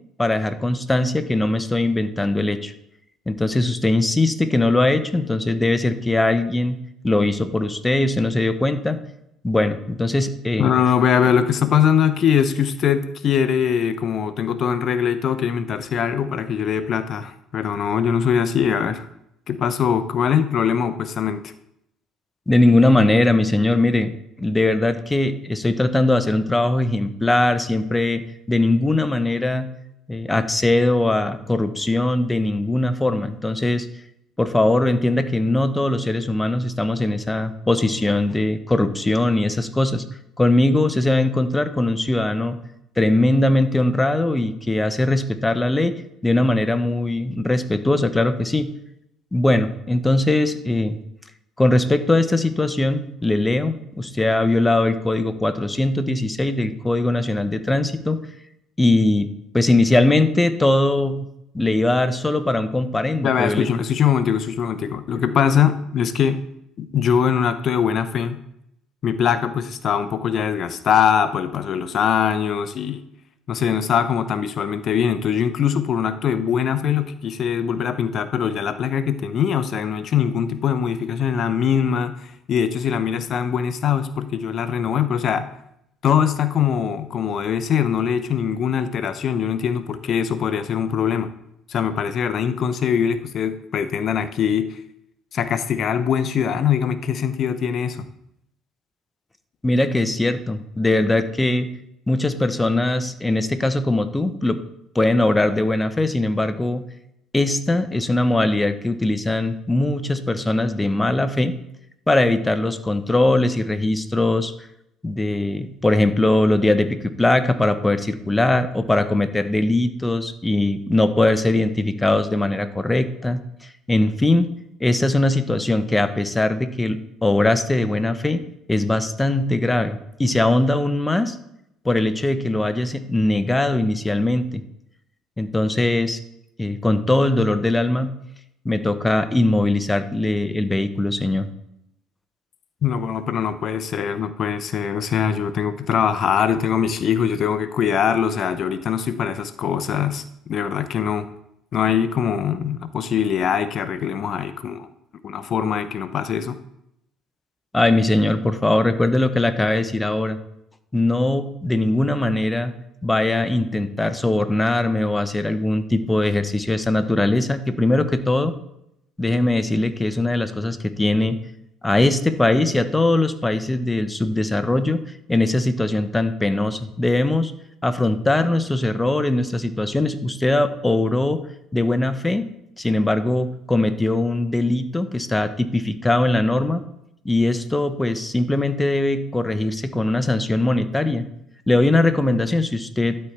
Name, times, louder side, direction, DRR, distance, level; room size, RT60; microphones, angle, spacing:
voice 1, 0.2-2.7 3.3-6.8 7.0-9.0 9.4-10.8 22.5-29.7 30.1-33.9 34.4-40.0 40.4-42.6 43.0-46.0 46.2-48.7 49.3-51.0 51.6-58.2 58.8-61.3 61.5-63.7 99.6-101.7 102.1-104.6 104.9-106.8 107.3-111.6 112.1-114.5 115.0-123.4 123.9-124.5 124.8-128.4 128.7-131.4 131.8-134.6 135.4-136.2 136.6-138.1 138.6-141.5 157.7-160.4 160.9-162.7 163.0-168.6 169.2-171.4 171.8-175.0 175.3-177.5 177.8-181.4 181.7-182.5 182.8-186.8 187.2-191.2 191.7-193.2, left 2 dB, 15° left, 10 dB, 0.9 m, -20 dB
voice 2, 10.6-19.0 19.5-21.5 63.2-66.4 66.8-68.4 69.0-73.0 73.5-85.5 86.0-91.3 91.7-94.8 95.3-98.1 142.8-151.3 151.7-154.9 155.2-156.6, left 8 dB, 55° left, 12 dB, 0.7 m, -22 dB
12.5 x 4.4 x 3.4 m, 0.79 s
hypercardioid pair, 65°, 0 cm